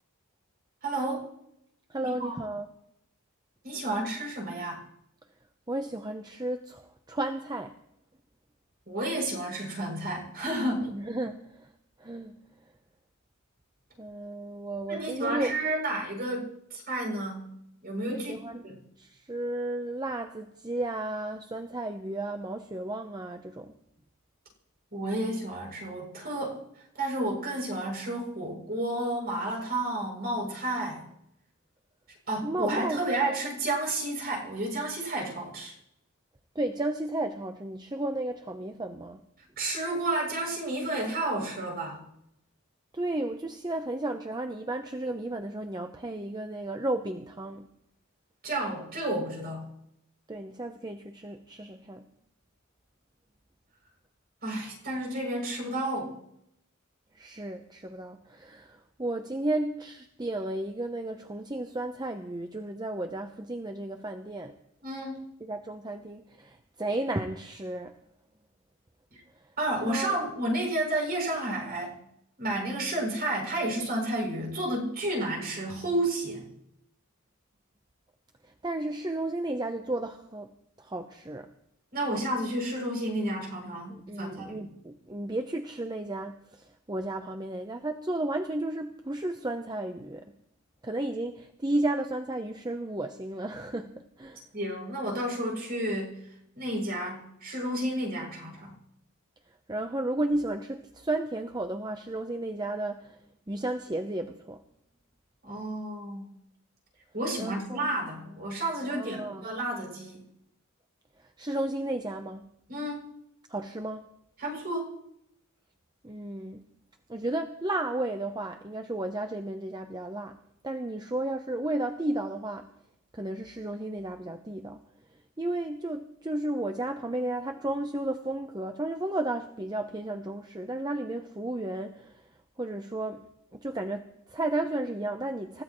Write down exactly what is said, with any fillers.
Hello，你 Hello，你好，好，你喜欢吃什么呀？我喜欢吃川川菜。我也喜欢吃川菜。嗯，我我那你喜欢其实就吃哪一个菜呢？有没有我喜欢具体的？吃辣子鸡啊、酸菜鱼啊、毛血旺啊这种。我也喜欢吃，我特，但是我更喜欢吃火锅、麻辣烫、冒菜啊。我还特冒冒，别爱吃江西菜，我觉得江西菜超好吃。对，江西菜也超好吃。你吃过那个炒米粉吗？吃过啊，江西米粉也太好吃了吧！对，我就现在很想吃。然后你一般吃这个米粉的时候，你要配一个那个肉饼汤。这样，这个我不知道。对，你下次可以去吃试试看。唉，但是这边吃不到。是吃不到。我今天吃点了一个那个重庆酸菜鱼，就是在我家附近的这个饭店，嗯。这家中餐厅，贼难吃。啊，我它上我那天在夜上海买那个剩菜，它也是酸菜鱼，做的巨难吃，齁咸。但是市中心那家就做的很好吃。那我下次去市中心那家尝尝酸菜鱼。嗯，你你别去吃那家，我家旁边那家，他做的完全就是不是酸菜鱼，可能已经第一家的酸菜鱼深入我心了。行，那我到时候去那家市中心那家尝尝。然后，如果你喜欢吃酸甜口的话，市中心那家的鱼香茄子也不错。哦，我喜欢吃然后，辣的，我上次就点了个啊，辣子鸡。市中心那家吗？嗯，好吃吗？还不错。嗯，我觉得辣味的话，应该是我家这边这家比较辣。但是你说要是味道地道的话，可能是市中心那家比较地道。因为就就是我家旁边那家，它装修的风格，装修风格倒是比较偏向中式，但是它里面服务员或者说就感觉菜单虽然是一样，但你菜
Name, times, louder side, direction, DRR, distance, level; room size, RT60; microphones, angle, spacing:
voice 1, 0.8-1.3 2.0-2.4 3.6-4.8 8.9-10.9 14.9-17.5 17.8-18.4 18.6-18.8 24.9-26.6 27.0-31.0 32.3-35.7 39.6-42.0 48.4-49.7 54.4-56.2 64.8-65.2 69.1-69.2 69.6-72.0 72.4-76.5 81.9-84.7 94.5-96.2 96.6-98.7 105.4-106.3 107.1-110.2 112.7-113.0 114.4-114.9, right 1 dB, 45° right, -1 dB, 7.2 m, -31 dB
voice 2, 1.9-2.7 5.7-7.7 10.9-11.7 12.0-12.3 14.0-15.6 18.1-18.6 19.0-23.8 32.4-33.4 36.5-39.2 42.9-47.7 50.3-52.0 57.1-64.6 65.4-67.9 69.9-70.2 78.6-80.5 80.8-81.5 83.9-90.3 90.8-94.4 99.7-103.2 103.5-104.6 107.4-107.8 108.9-109.5 111.4-112.5 113.5-114.1 116.0-116.6 117.1-120.4 120.6-122.7 123.1-124.8 125.4-132.2 132.6-133.2 133.5-135.6, right 1 dB, 20° right, 6 dB, 0.8 m, -33 dB
28.5 x 15.5 x 3.1 m, 0.76 s
head